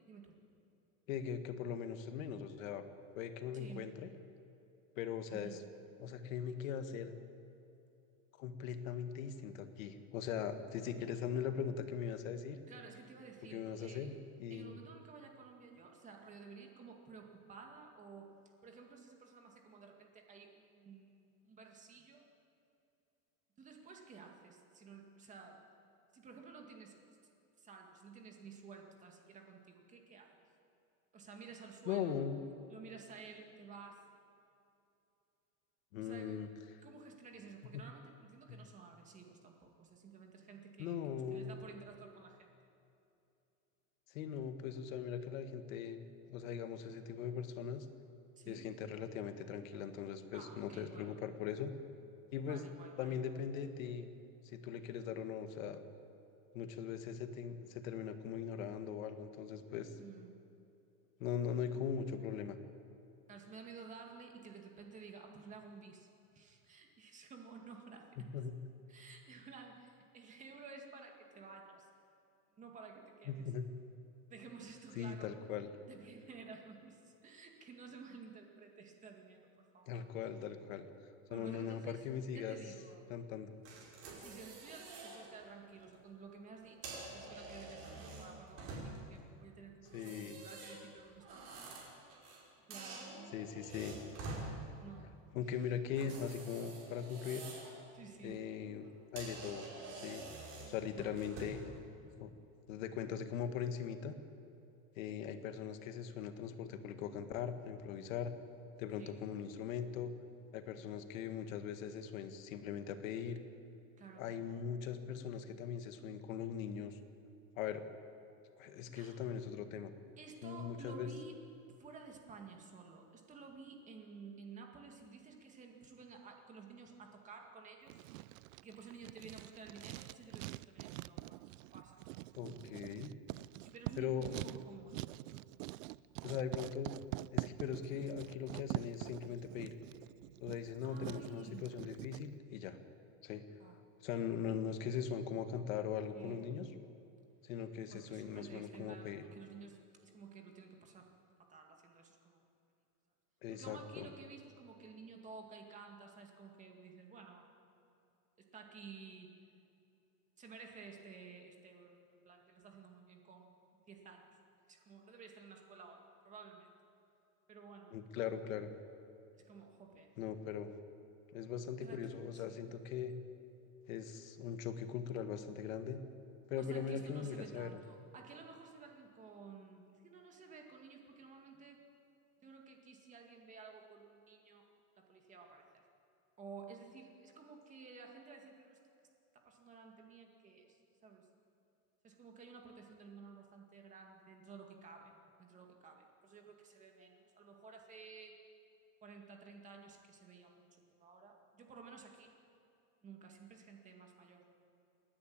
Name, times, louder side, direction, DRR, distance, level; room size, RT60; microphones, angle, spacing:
voice 1, 1.1-2.8 3.1-4.1 4.9-5.6 6.0-7.1 8.4-12.6 13.5-14.8 31.8-32.4 35.9-36.8 40.8-41.5 44.1-46.0 46.3-47.9 48.5-51.7 52.3-52.6 53.0-54.1 54.4-55.8 56.5-59.9 61.2-62.6 68.2-68.6 73.3-73.7 74.9-75.7 79.9-80.9 81.3-82.6 83.1-83.5 89.9-90.4 93.3-94.0 95.3-97.4 98.2-98.9 99.1-99.7 99.9-100.2 100.7-101.7 102.2-102.3 102.7-104.1 105.0-108.3 108.8-110.1 110.5-113.4 114.2-117.0 117.6-117.8 118.6-119.9 120.4-121.1 132.4-133.1 134.0-134.5 136.2-136.9 137.3-139.7 140.4-142.8 143.2-143.4 144.0-146.7 147.4-149.2 153.4-154.1 167.9-168.7 170.2-170.7 171.3-173.1 173.9-176.0 176.5-177.8, left 8 dB, 75° left, 9 dB, 1.7 m, -40 dB
voice 2, 3.5-3.9 5.3-5.6 12.7-14.1 14.5-18.3 18.6-22.2 23.6-25.6 26.1-27.0 27.6-30.3 31.1-32.1 32.7-34.0 36.0-36.4 36.8-42.5 48.4-48.7 50.3-51.2 52.5-53.2 60.0-60.4 63.3-68.3 68.9-71.9 72.6-73.5 74.3-75.3 75.9-80.0 81.3-82.0 82.3-83.0 84.2-91.7 92.7-93.4 94.8-95.1 95.4-95.8 97.9-98.4 100.9-101.2 109.0-109.3 114.0-114.3 118.9-119.2 120.2-121.4 121.8-128.0 128.6-131.5 131.7-132.0 133.6-135.1 140.8-141.7 143.6-143.8 146.1-146.5 147.9-151.1 151.5-152.4 153.5-157.5 158.4-159.3 160.4-163.4 163.9-164.4 164.7-166.7 167.5-167.9 169.3-170.1 171.8-172.7 176.6-181.8 182.4-184.6 185.0-185.7 186.4-188.8 189.3-191.3 192.0-198.4 199.0-202.3 203.0-204.5, right 5 dB, 20° right, 2 dB, 2.0 m, -54 dB
sound 1, 83.7-85.2 85.6-85.9 86.6-89.2 89.9-92.4 92.7-94.5 95.9-97.7 98.1-98.4 98.8-98.9 99.2-101.7, right 3 dB, 35° right, 5.2 m, -48 dB
Writing, 127.9-142.2, right 19 dB, 75° right, 0.5 m, -45 dB
29.0 x 10.5 x 8.8 m, 2.7 s
supercardioid pair, 170°, 40 cm